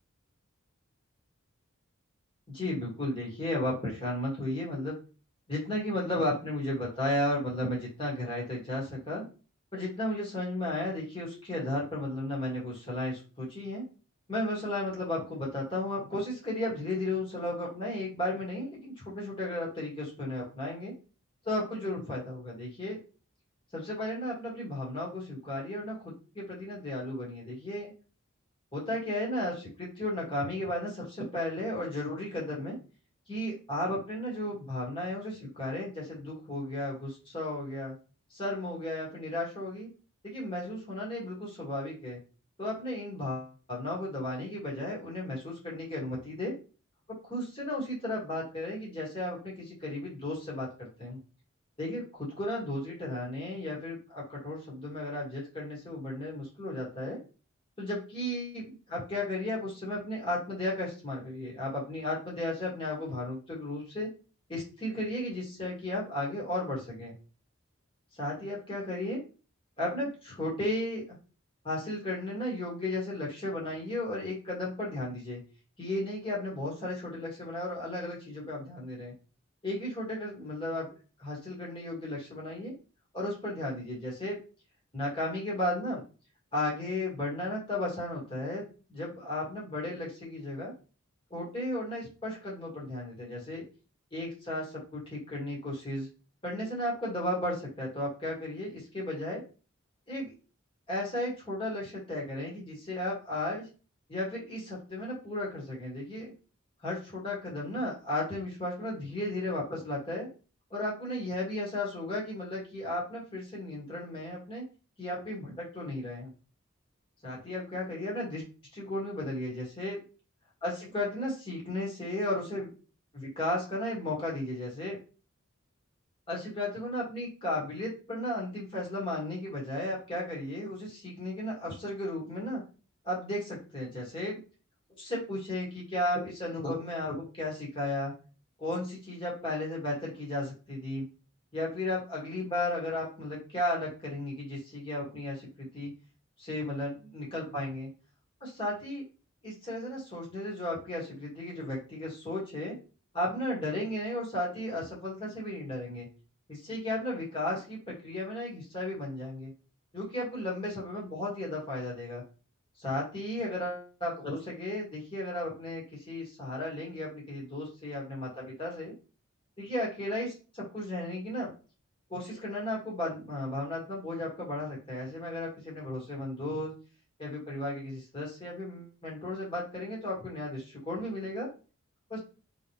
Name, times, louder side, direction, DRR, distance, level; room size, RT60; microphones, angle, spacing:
voice 1, 2.5-5.0 5.5-9.2 9.7-13.8 14.3-20.9 21.4-23.0 23.7-27.9 28.7-32.8 33.3-37.9 38.3-39.9 40.2-42.2 42.6-46.5 47.2-51.2 51.8-57.2 57.8-64.1 64.5-67.1 68.1-69.2 69.8-71.0 71.6-75.4 75.8-79.1 79.6-82.7 83.1-84.4 84.9-86.0 86.5-90.7 91.3-93.6 94.1-96.1 96.4-99.4 100.1-100.3 100.9-103.7 104.1-106.3 106.8-110.3 110.7-114.7 115.0-116.3 117.2-118.4 118.7-120.0 120.6-122.7 123.1-125.0 126.3-132.6 133.0-134.4 134.9-138.1 138.6-141.0 141.5-145.9 146.4-147.9 148.4-149.0 149.4-152.8 153.1-156.1 156.5-159.5 159.9-162.2 162.8-168.9 169.6-171.5 172.1-176.7 177.2-181.5 182.1-182.2, left 1 dB, 25° left, -4 dB, 2.1 m, -34 dB
4.2 x 3.4 x 3.2 m, 0.35 s
head